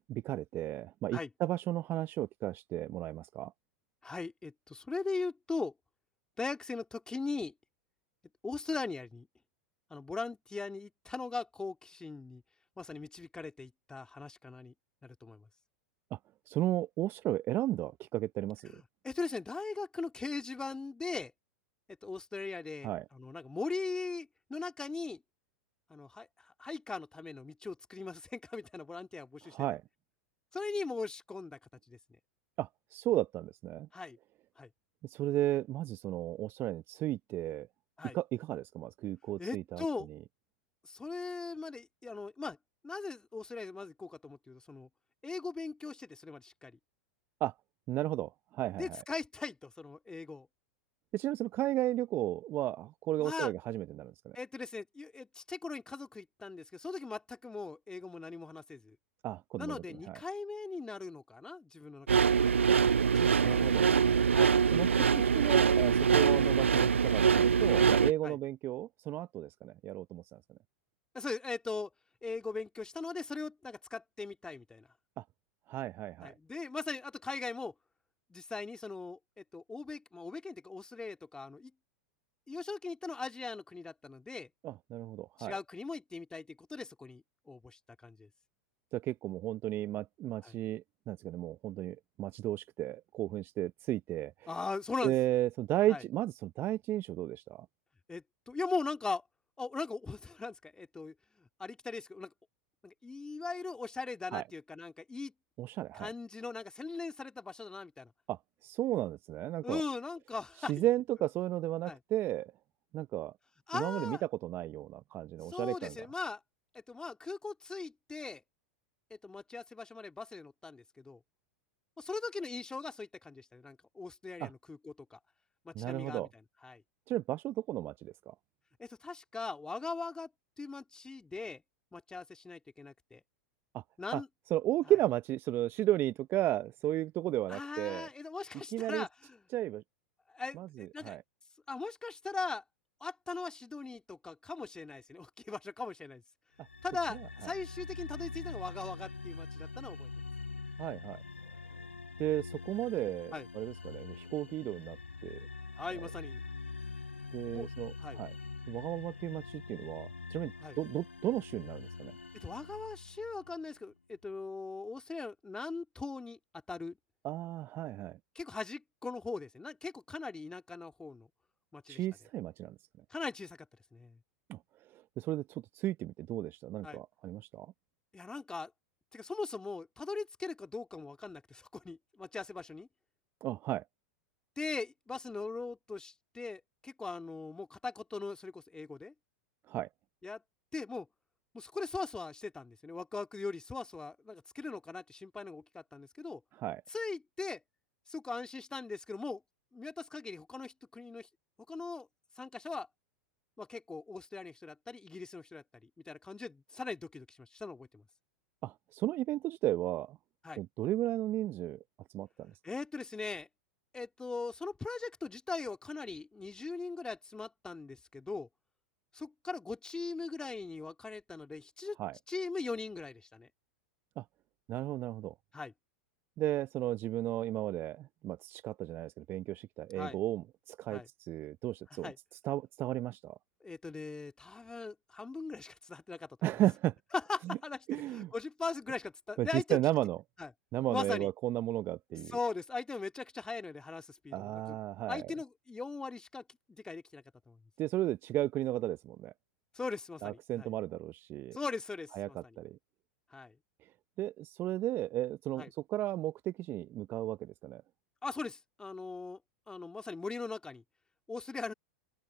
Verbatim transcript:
行かれて、ま、行っはい。た場所の話を聞かしてもらえますか？はい、えっと、それで言うと、大学生の時に、えっと、オーストラリアに、あの、ボランティアに行ったのが好奇心にまさに導かれていった話かなになると思います。あ、そのオーストラリアを選んだきっかけってあります？えっとですね、大学の掲示板で、えっと、オーストラリアで、はい。あの、なんか森の中に、あの、ハイハイカーのための道を作りませんかみたいなボランティアを募集してて、はい。それに申し込んだ形ですね。あ、そうだったんですね。はい、はい。で、それで、まずそのオーストラリアに着いて、いはい。かいかがですか？まず空港えっ着いた後と、に。それまで、いあの、ま、なぜオーストラリアまず行こうかと思うっていうと、その、英語勉強してて、それまでしっかり。あ、なるほど。はいはいで、はい。使いたいと、その英語を。で、ちなみにその海外旅行は、これがオーストラリは、アが初めてになるんですかね？えっとですね、ゆえ、ちっちゃい頃に家族行ったんですけど、その時全くもう英語も何も話せず。あ、子なので、供の時に、はい。にかいめになるのかな、自分の中では。なるほど。で、目的としては、え、そこの場所に行きたかったのと、ま、英語のはい。勉強、その後ですかね、やろうと思ってたんですかね？あ、そうです。えっと、英語勉強したので、それをなんか使ってみたいみたいな。あ、はいはいはい。はい。で、まさにあと海外も、実際にその、えっと、欧米ま、欧米圏っていうか、オーストラリアとか、あの、い幼少期に行ったのはアジアの国だったので、あ、なるほど、はい。違う国も行ってみたいということで、そこに応募した感じです。じゃ、結構もうほんとに、ま待はい。ちなんですかね、もうほんとに待ち遠しくて、興奮して着いて、ああ、そうなんです。で、その第はい。一まずその第一印象どうでした？えっと、いやもうなんか、あ、なんか、おなんすか、えっと、ありきたりですけど、なんか、おなんかいわゆるおしゃれだなはい。っていうか、なんかいいおしゃれ、はい。感じのなんか洗練された場所だなみたいな。あ、そうなんですね。なんか、うん、なんか、はい。自然とかそういうのではなくはい。て、なんか、あ今まで見たあ！ことないような感じのおしゃれそうですね、感がまあ、えっと、まあ、空港着いて、えっと、待ち合わせ場所までバスで乗ったんですけど、ま、その時の印象がそういった感じでしたね。なんかオーストラリアあ、の空港とか、街並みなるほど。がみたいな、はい。ちなみに場所どこの街ですか？えっと、確かワガワガっていう街で待ち合わせしないといけなくて、あ、あ、なんその大きはい。な街、そのシドニーとかそういうとこではなくて、ああ、え、で、もしかいきなりちっしたらちゃいばあ、え、まえ、なんか、ずはい。すあ、もしかしたら、あったのはシドニーとかかもしれないすね。おっきい場所かもしれないです。あ、ただ、じゃあはい。最終的にたどり着いたのがワガワガっていう街だったのは覚えてます。はいはい。で、そこまではい。あれですかね、飛行機移動になってはい、まさに。で、もそのはい。はい。ワガワガっていう街っていうのは、ちなみにはい。どどどの州になるんですかね？えっと、ワガワ州わかんないすけど、えっと、オーストラリアの南東に当たるああ、はいはい。結構端っこの方ですね。な結構かなり田舎な方の街でしたね。小さい町なんですかね？かなり小さかったですね。あ、で、それでちょっと着いてみてどうでした？何はい。かありました？いや、なんか、てかそもそもたどり着けるかどうかもわかんなくて、そこに、待ち合わせ場所に。あ、はい。で、バス乗ろうとして、結構あの、もう片言のそれこそ英語ではい。やって、もうもうそこでそわそわしてたんですよね。ワクワクよりそわそわ、なんか着けるのかなって心配のが大きかったんですけど、はい。着いて、すごく安心したんですけども、見渡す限り他の人国のひ他の参加者は、ま、結構オーストラリアの人だったり、イギリスの人だったりみたいな感じで、さらにドキドキしましたのを覚えてます。あ、そのイベント自体は、はい。どれぐらいの人数集まってたんですか？えっとですね、えっと、そのプロジェクト自体はかなりにじゅうにんぐらい集まったんですけど、そっからごチームぐらいに分かれたので、しちじゅうはい。チームよにんぐらいでしたね。あ、なるほどなるほど。はい。で、その自分の今まで、ま、培ったじゃないですけど、勉強してきた英はい。語を使いはい。つつ、どうして、そう、はい。つ伝わ伝わりました？えっとね、多分半分ぐらいしか伝わってなかったと思います。話してるごじゅっパーセントぐらいしかつたで、これ実相手を聞くと際生のはい、生の英語はまさに。こんなものかっていう。そうです。相手もめちゃくちゃ速いので、話すスピーあドも。なんか、あ、はい。相手のよんわりしかき理解できてなかったと思います。で、それぞれ違う国の方ですもんね。そうです、まさアクに。はい。セントもあるだろうし、そうですそうです。まさに。早かったり。はい。で、それで、え、その、はい。そっから目的地に向かうわけですかね？あ、そうです。あのあの、まさに森の中に、オーストリアの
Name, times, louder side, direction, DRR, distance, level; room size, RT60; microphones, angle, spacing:
voice 1, 0.0-3.5 16.1-16.2 16.5-18.8 22.8-23.0 29.4-29.8 32.6-33.9 35.0-37.7 38.1-39.8 47.4-47.5 47.9-49.0 51.1-54.4 59.2-60.2 63.4-63.9 64.7-70.4 75.2-75.3 75.7-76.3 84.6-85.6 88.9-94.6 95.0-97.7 104.3-104.4 105.6-106.1 108.3-109.8 110.7-112.5 112.9-113.3 113.7-116.0 124.4-124.5 125.7-126.3 127.1-128.3 133.7-133.8 134.1-134.2 134.5-138.1 138.7-139.1 139.5-139.8 140.5-141.2 147.4-147.5 150.8-151.2 152.2-155.0 155.2-155.5 157.3-158.3 158.7-162.1 167.2-168.2 171.9-172.7 174.5-174.6 174.9-177.7 183.4-183.8 189.7-189.9 196.6-196.8 208.6-210.2 210.6-211.8 212.1-212.5 222.0-222.2 224.2-224.3 224.7-225.3 226.4-232.1 232.4-233.4 236.4-236.9 237.4-237.6 237.9-238.3 239.4-240.2 240.7-242.4 244.3-245.2 247.8-249.3 250.2-251.6 252.1-252.8 254.2-257.8, right 14 dB, 35° right, 0.7 m, -34 dB
voice 2, 4.0-5.7 6.4-7.5 8.4-9.3 9.9-12.4 12.8-14.7 15.0-15.4 18.7-21.3 22.0-25.2 25.9-29.6 30.5-31.6 31.9-32.0 33.9-34.2 34.6-34.7 38.0-38.2 39.4-40.1 40.8-42.6 42.8-44.9 45.2-46.8 48.8-50.5 53.2-53.5 54.3-59.0 59.6-62.3 63.1-64.6 68.2-68.4 71.1-71.9 72.2-74.9 76.2-77.7 78.3-81.7 82.5-84.5 85.4-88.3 90.4-90.6 94.5-95.2 95.9-96.0 98.1-99.2 99.6-102.3 102.8-105.3 105.9-108.1 109.6-110.9 111.8-112.0 113.7-114.2 115.4-116.4 116.7-118.4 119.1-121.2 122.0-125.2 125.6-126.3 126.6-126.8 128.8-130.3 130.6-131.6 131.9-133.2 134.0-134.3 137.5-139.4 140.3-141.2 141.7-142.6 143.0-146.2 146.8-150.1 153.3-153.5 155.8-156.4 157.5-157.7 158.0-158.2 160.6-160.8 162.3-166.4 166.7-167.0 168.3-171.3 171.7-172.0 173.1-173.6 173.9-174.2 176.8-177.0 178.1-178.7 179.1-182.9 184.6-189.1 190.2-190.4 190.7-191.1 191.5-196.4 196.9-197.6 198.1-199.4 199.7-201.3 201.7-202.1 202.4-202.9 203.6-208.0 210.4-210.6 212.6-213.5 213.9-218.5 219.1-222.0 222.3-223.5 225.5-225.7 229.9-230.2 230.9-231.1 232.0-232.2 233.6-236.3 237.1-239.8 240.4-240.5 240.9-241.3 242.3-244.8 245.1-246.4 246.7-247.6 249.7-250.7 251.5-252.6 253.3-253.5 255.6-255.7 258.2-259.4 259.7-260.8 261.3-261.7, left 4 dB, 10° left, 2.9 m, -40 dB
sound 1, 62.1-68.1, right 6 dB, 85° right, 0.3 m, -24 dB
sound 2, 146.6-163.7, left 4 dB, 90° left, 4.9 m, -44 dB
open air
figure-of-eight pair, 95°, 7 cm